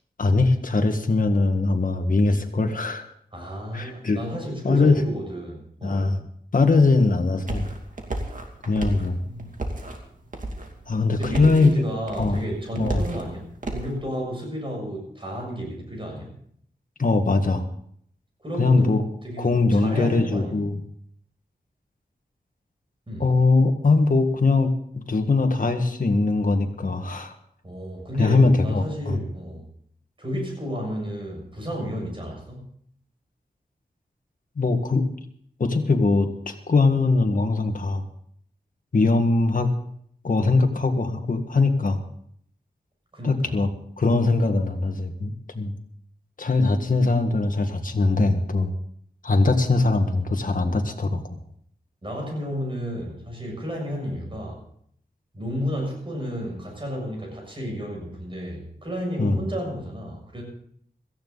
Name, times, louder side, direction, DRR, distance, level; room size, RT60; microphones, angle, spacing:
voice 1, 0.2-3.0 3.7-4.2 4.6-5.0 5.8-6.2 6.5-7.7 8.7-9.2 10.9-11.7 12.2-12.4 12.8-13.0 17.0-17.6 18.6-19.0 19.4-20.8 23.2-27.3 28.2-29.2 34.6-35.1 35.6-38.0 38.9-39.7 40.2-42.0 43.2-43.7 44.0-45.7 46.4-48.7 49.2-51.4 59.2-59.4, left 3 dB, 55° left, 5 dB, 1.7 m, -21 dB
voice 2, 3.3-6.1 8.7-9.6 11.2-16.3 18.4-20.6 23.1-23.3 27.6-29.7 30.2-32.7 43.1-43.6 52.0-54.6 55.3-60.4, equal, 30° right, 0 dB, 7.2 m, -32 dB
sound 1, 6.6-13.9, right 1 dB, 55° right, 2.5 m, -33 dB
17.0 x 14.5 x 4.1 m, 0.65 s
wide cardioid pair, 105°, 16 cm